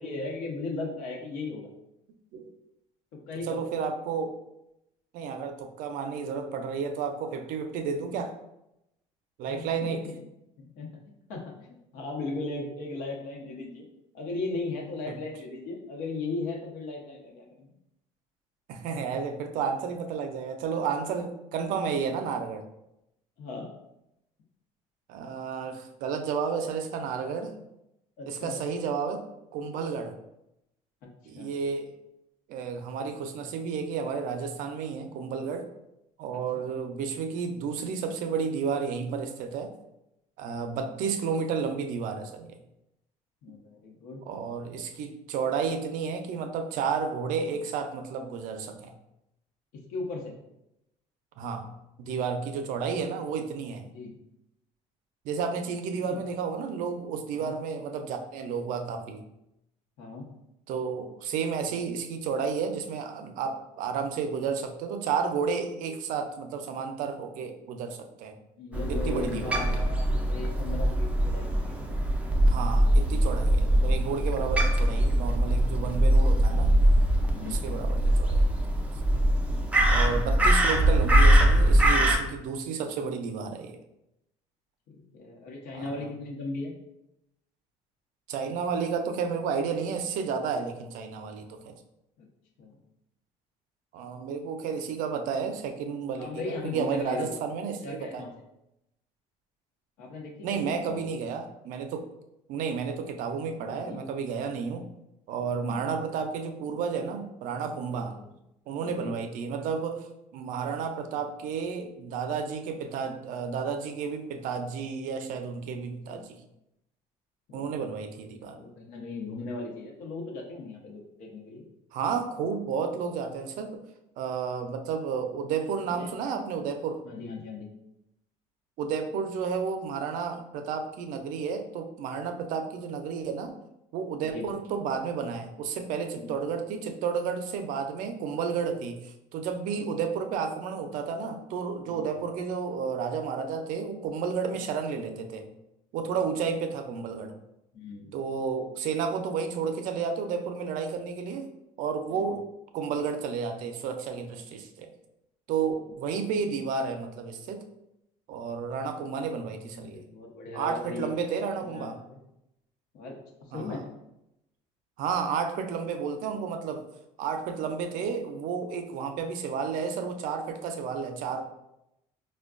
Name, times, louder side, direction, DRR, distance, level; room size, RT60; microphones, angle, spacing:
voice 1, 0.0-1.7 3.1-3.7 9.4-10.2 10.6-13.9 14.1-17.7 23.4-23.7 28.2-28.6 31.0-31.6 36.5-36.7 43.4-44.2 49.7-50.3 53.8-54.1 56.0-56.2 57.3-57.6 60.0-60.3 68.6-72.0 77.3-77.7 84.9-86.7 92.2-92.3 92.6-92.8 96.2-97.3 97.8-98.3 100.0-101.0 103.7-104.1 105.7-105.8 107.9-108.3 108.8-109.1 116.1-116.3 117.5-117.7 118.2-121.6 125.9-126.1 127.0-127.7 134.2-134.5 136.2-136.4 141.9-142.1 147.7-148.1 152.1-152.3 155.8-155.9 159.6-162.2 162.9-163.2 163.5-163.8 167.6-167.7, left 3 dB, 75° left, 0 dB, 0.8 m, -37 dB
voice 2, 3.5-4.3 5.1-8.3 9.4-10.0 15.1-15.2 18.7-22.6 25.1-27.5 28.3-29.2 29.5-30.1 31.2-31.9 32.5-35.7 36.2-39.7 40.4-42.6 44.3-49.0 51.4-51.7 52.0-53.9 55.2-59.2 60.7-68.4 68.9-69.8 72.4-76.7 77.5-78.4 79.9-83.8 85.7-86.1 88.3-91.8 93.9-98.2 100.4-102.0 102.5-104.8 105.3-108.2 108.7-110.1 110.3-116.4 117.5-118.6 121.9-123.8 124.2-127.0 128.8-133.5 133.9-145.5 145.9-147.3 148.1-151.5 151.8-152.4 152.7-154.9 155.5-157.6 158.3-160.0 160.5-162.0 163.5-163.8 165.0-166.8 167.2-171.4, right 6 dB, 70° right, 6 dB, 0.4 m, -32 dB
Crow, 68.7-82.2, right 1 dB, 10° right, 0.4 m, -22 dB
4.4 x 2.2 x 2.4 m, 0.85 s
cardioid pair, 135°, 14 cm